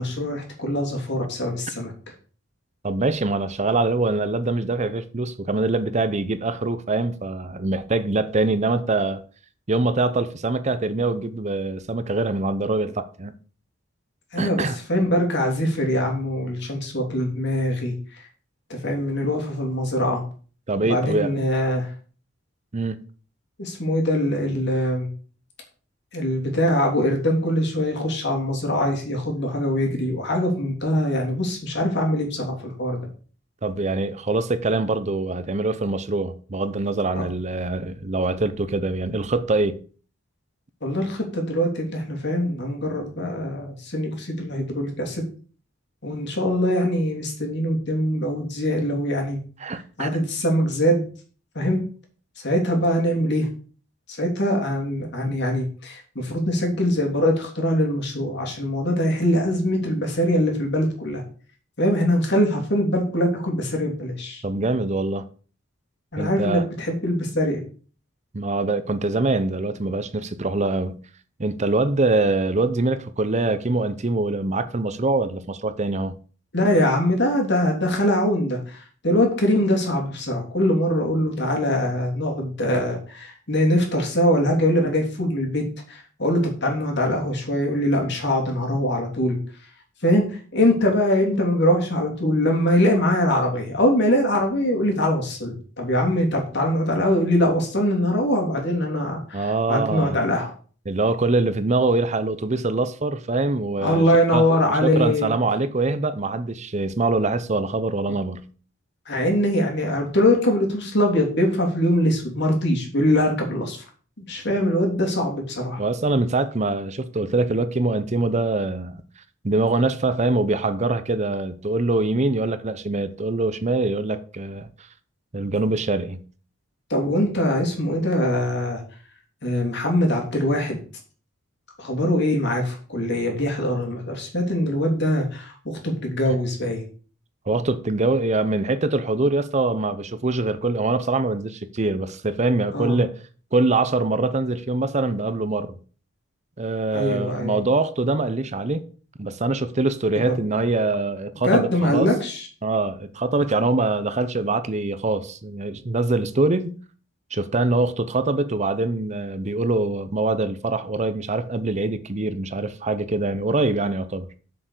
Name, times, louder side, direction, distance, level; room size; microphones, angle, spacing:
voice 1, 0.0-1.9 14.3-17.9 18.8-20.2 20.8-21.9 23.6-25.1 26.1-33.0 37.1-37.2 40.8-45.2 46.0-49.4 50.0-51.0 51.5-51.8 52.4-53.5 54.1-61.2 61.8-64.4 66.1-67.6 76.5-78.8 79.0-89.4 90.0-90.3 90.5-100.5 103.8-105.3 108.1-108.2 109.1-113.8 114.2-115.8 126.9-128.8 129.4-130.8 131.8-136.8 142.7-143.0 146.9-147.5 150.3-150.4 151.4-152.5, left 1 dB, 60° left, 3.2 m, -22 dB
voice 2, 2.8-9.2 9.7-13.3 14.4-14.8 20.7-21.4 22.7-23.0 33.6-39.8 49.6-50.1 64.4-65.3 66.2-66.7 68.3-71.0 71.4-76.1 99.3-100.2 100.9-104.0 104.3-104.5 104.8-108.5 115.8-119.0 119.4-124.7 125.3-126.2 137.5-143.1 143.5-145.7 146.6-148.8 149.2-152.1 152.6-156.8 157.3-164.3, right 2 dB, 35° right, 0.7 m, -24 dB
7.4 x 7.0 x 6.8 m
head